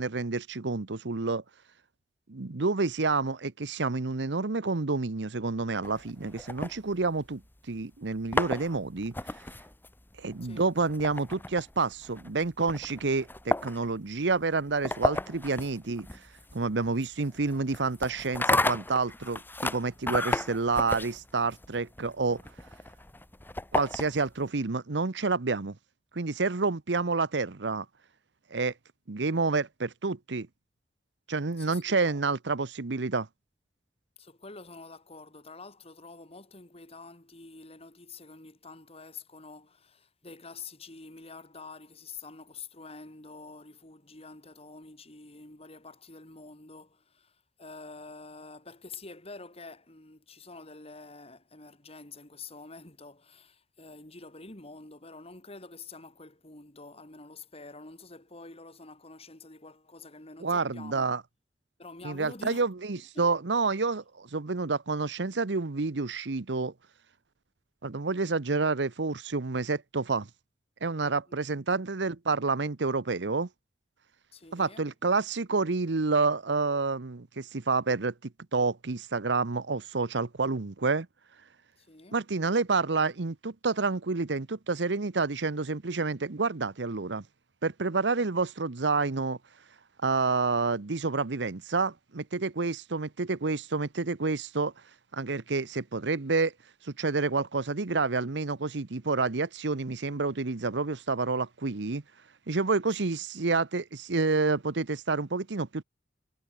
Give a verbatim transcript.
nel renderci conto sul dove siamo e che siamo in un enorme condominio, secondo me, alla fine, che se non ci curiamo tutti nel migliore dei modi e sì. dopo andiamo tutti a spasso, ben consci che tecnologia per andare su altri pianeti, come abbiamo visto in film di fantascienza e quant'altro, tipo metti Guerre Stellari, Star Trek o qualsiasi altro film, non ce l'abbiamo. Quindi se rompiamo la Terra è game over per tutti, cioè non c'è un'altra possibilità. Su quello sono d'accordo. Tra l'altro trovo molto inquietanti le notizie che ogni tanto escono dei classici miliardari che si stanno costruendo rifugi antiatomici in varie parti del mondo, eh, perché sì, è vero che mh, ci sono delle emergenze in questo momento eh, in giro per il mondo, però non credo che stiamo a quel punto, almeno lo spero. Non so se poi loro sono a conoscenza di qualcosa che noi non sappiamo. Guarda, però mi in realtà di... io ho visto, no, io sono venuto a conoscenza di un video uscito, non voglio esagerare, forse un mesetto fa. È una rappresentante del Parlamento europeo. Sì. Ha fatto il classico reel uh, che si fa per TikTok, Instagram o social qualunque. Sì. Martina, lei parla in tutta tranquillità, in tutta serenità, dicendo semplicemente: guardate, allora, per preparare il vostro zaino uh, di sopravvivenza, mettete questo, mettete questo, mettete questo. Anche perché se potrebbe succedere qualcosa di grave, almeno così, tipo radiazioni, mi sembra utilizza proprio sta parola qui. Dice, voi così siate, eh, potete stare un pochettino più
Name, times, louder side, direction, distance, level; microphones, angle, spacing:
voice 1, 0.0-1.4 2.3-7.4 7.7-9.1 10.2-16.1 16.5-22.4 23.7-25.7 26.1-27.9 28.5-28.7 29.1-30.5 31.3-33.3 60.4-61.2 62.0-66.7 67.8-70.3 70.8-73.5 74.5-78.1 78.5-81.1 82.1-87.2 87.6-89.4 90.0-94.7 95.1-96.5 96.8-102.0 102.5-105.8, right 4 dB, 80° right, 0.9 m, -29 dB
sound 1, 5.8-7.5 8.1-24.4, left 2 dB, 10° left, 1.5 m, -34 dB
voice 2, 31.6-32.2 34.2-61.1 61.8-62.6 63.1-63.3 71.3-71.6 74.3-74.9 81.8-82.2, left 3 dB, 35° left, 4.1 m, -47 dB
head